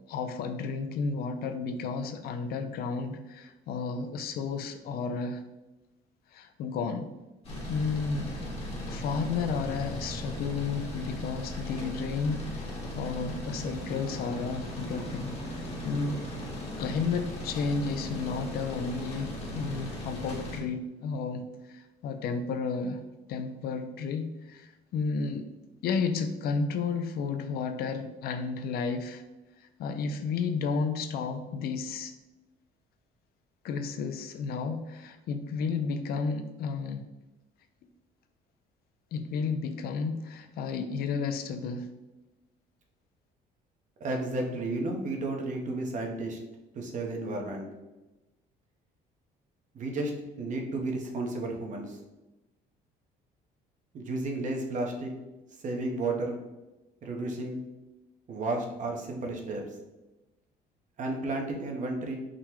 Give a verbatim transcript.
of uh, drinking water because underground uh, source are uh, gone. Mm, farmer are uh, struggling because the rain uh, cycles are uh, broken. Mm, climate change is not uh, only mm, about tre- um, uh, temper, temporary. Mm, yeah, it's a control food, water, and life. Uh, if we don't stop this crisis now, it will become um, it will become uh, irreversible. Exactly. You know, we don't need to be scientists to save the environment. We just need to be responsible humans. Using less plastic, saving water, reducing waste are simple steps. And planting a one tree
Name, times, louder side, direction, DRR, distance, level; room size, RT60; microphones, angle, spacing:
voice 1, 0.1-5.4 6.3-7.1 7.7-8.4 8.9-16.2 16.8-23.0 23.3-25.5 25.8-29.2 29.8-32.1 33.6-37.0 39.1-41.9, left 5 dB, 65° left, 8 dB, 0.4 m, -32 dB
sound 1, 7.4-20.6, equal, 35° left, 1.1 m, -37 dB
voice 2, 44.0-46.4 46.7-47.7 49.7-50.1 50.4-52.0 53.9-55.1 55.6-56.4 57.0-57.6 58.3-59.6 61.0-62.2, right 2 dB, 50° right, 1 dB, 0.8 m, -32 dB
3.8 x 2.2 x 4.4 m, 1.0 s
cardioid pair, 110°, 17 cm